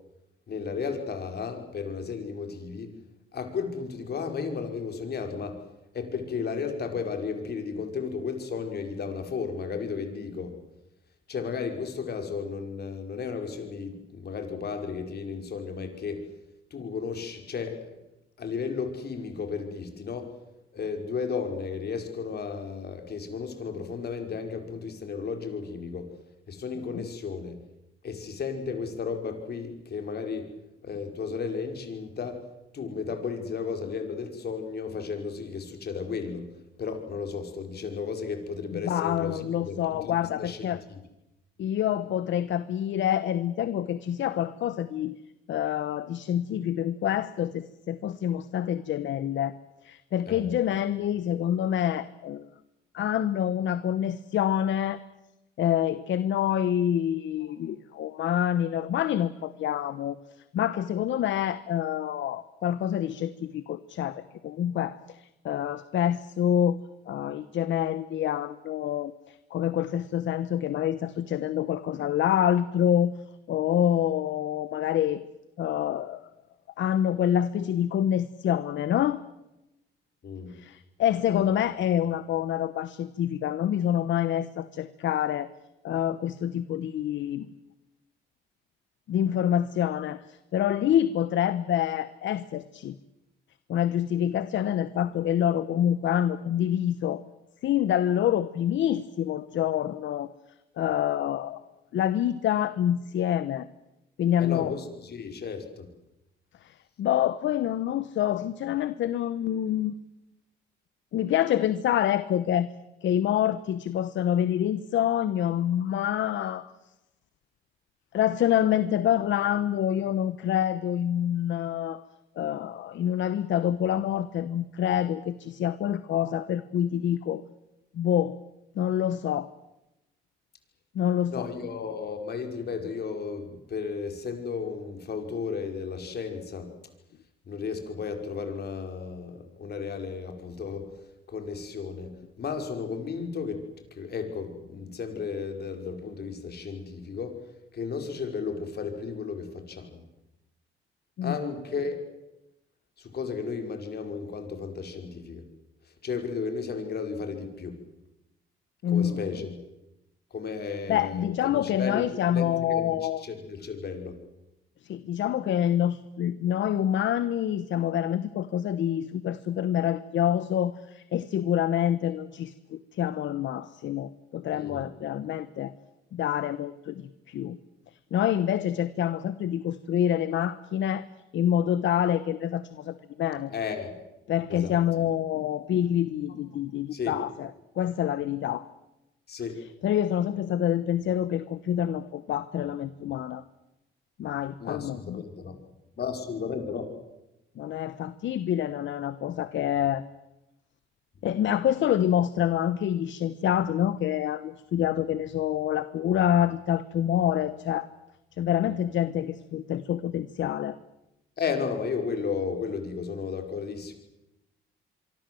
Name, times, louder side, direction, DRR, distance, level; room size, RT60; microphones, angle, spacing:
voice 1, 0.5-2.9 3.3-5.6 5.9-10.5 11.3-16.2 16.7-18.0 18.4-20.3 20.7-26.1 26.5-27.6 28.0-30.5 30.8-32.4 32.7-36.4 36.8-41.0 50.3-50.5 80.2-80.5 104.4-105.9 131.3-136.7 137.5-140.9 141.3-142.1 142.4-143.6 143.9-147.3 147.7-150.0 151.2-152.0 153.0-155.4 156.0-157.8 158.9-159.7 160.3-161.3 161.6-162.0 162.3-162.9 163.2-164.1 174.5-174.8 183.5-183.9 184.5-184.8 186.9-187.2 189.3-189.6 194.6-195.6 196.0-196.9 211.4-214.0, left 5 dB, 55° left, 5 dB, 5.3 m, -34 dB
voice 2, 38.7-40.8 41.6-45.2 45.5-52.5 52.9-55.0 55.6-60.2 60.5-66.8 67.1-73.1 73.5-75.2 75.6-76.2 76.8-79.2 80.5-85.5 85.8-87.5 89.1-92.9 93.7-97.2 97.6-100.3 100.8-101.6 101.9-103.7 104.2-104.7 106.6-110.0 111.1-112.7 113.0-116.7 118.1-122.0 122.4-127.4 127.9-128.4 128.7-129.5 130.9-131.5 151.2-151.4 158.8-159.2 160.9-163.2 164.8-175.7 176.1-177.6 178.1-181.1 181.3-183.5 184.3-188.7 189.8-193.4 194.2-195.2 197.6-200.0 201.2-207.9 208.4-210.8, left 10 dB, 70° left, 14 dB, 1.1 m, -27 dB
26.0 x 24.0 x 7.8 m, 0.94 s
cardioid pair, 90°, 20 cm